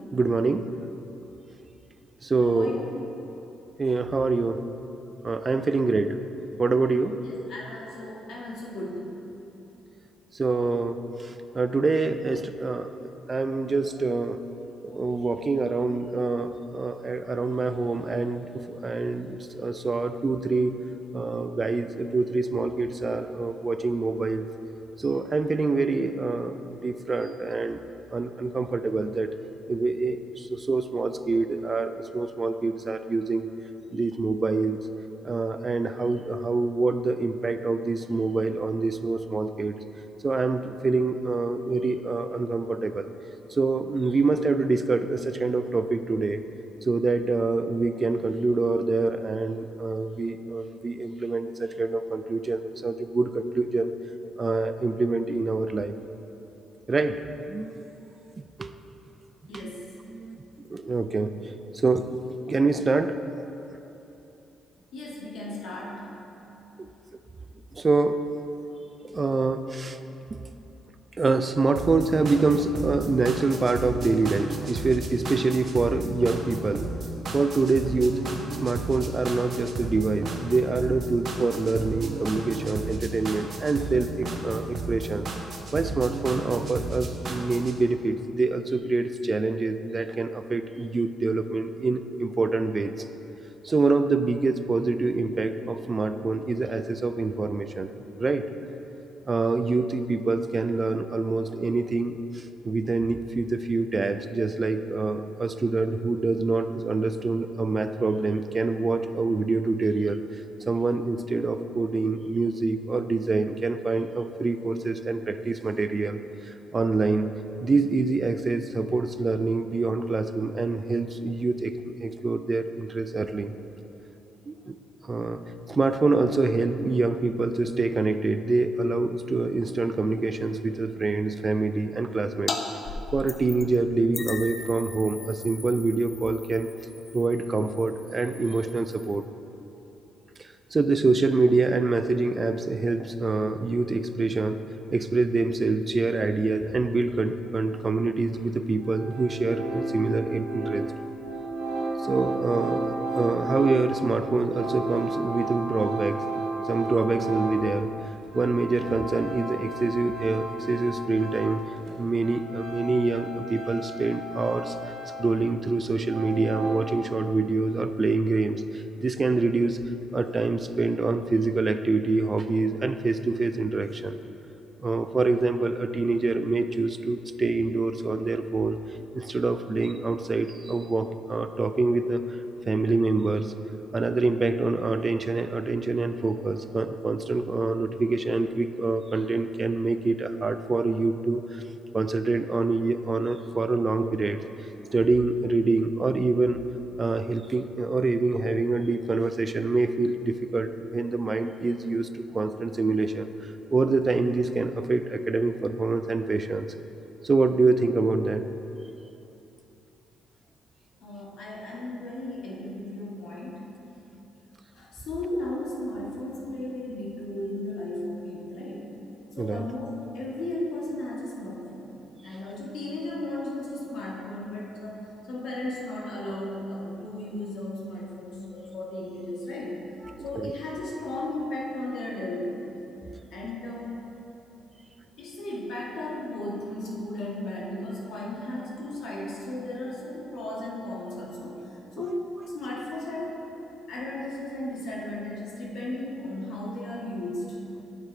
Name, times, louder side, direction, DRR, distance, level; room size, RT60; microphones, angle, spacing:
voice 1, 0.1-0.7 2.2-2.8 3.8-4.6 5.2-6.2 6.6-7.2 10.3-14.4 14.8-20.8 21.1-24.5 25.0-27.8 28.1-29.3 29.7-33.5 33.9-34.8 35.2-39.8 40.2-43.1 43.5-46.4 46.8-53.9 54.4-55.9 56.9-57.2 57.5-57.8 58.6-58.7 59.5-59.7 60.1-60.4 60.7-61.4 61.7-62.1 62.4-63.2 67.7-68.2 69.0-70.0 70.3-70.4 71.2-76.9 77.3-78.2 78.6-85.3 85.7-93.1 93.6-98.5 99.3-110.2 110.7-123.5 124.5-124.7 125.1-125.4 125.7-132.5 133.1-136.7 137.1-139.3 140.4-144.6 144.9-150.9 152.0-156.2 156.7-157.9 158.3-161.6 162.0-164.7 165.2-169.8 170.1-174.2 174.8-178.8 179.1-182.2 182.7-183.5 183.9-191.6 191.9-194.4 194.9-196.6 197.0-203.3 203.7-206.7 207.2-208.5 219.4-219.6 230.4-230.5, right 3 dB, 30° right, 10 dB, 0.3 m, -26 dB
voice 2, 2.4-2.9 5.5-5.6 7.2-9.1 59.5-59.9 64.9-66.1 211.0-213.6 214.7-218.9 219.4-222.0 222.2-229.8 230.2-232.7 233.3-234.0 235.2-243.4 243.9-247.6, left 1 dB, 75° left, -3 dB, 1.5 m, -35 dB
sound 1, 71.7-87.7, right 3 dB, 50° right, 0.8 m, -33 dB
sound 2, 132.5-132.6 132.8-133.8 134.1-139.2, left 4 dB, 45° left, 0.7 m, -38 dB
sound 3, 148.3-148.4 148.8-157.7 158.0-161.6 161.9-165.5 165.8-166.7, right 2 dB, 80° right, 1.6 m, -33 dB
9.4 x 6.7 x 3.2 m, 3.0 s
cardioid pair, 90°, 0 cm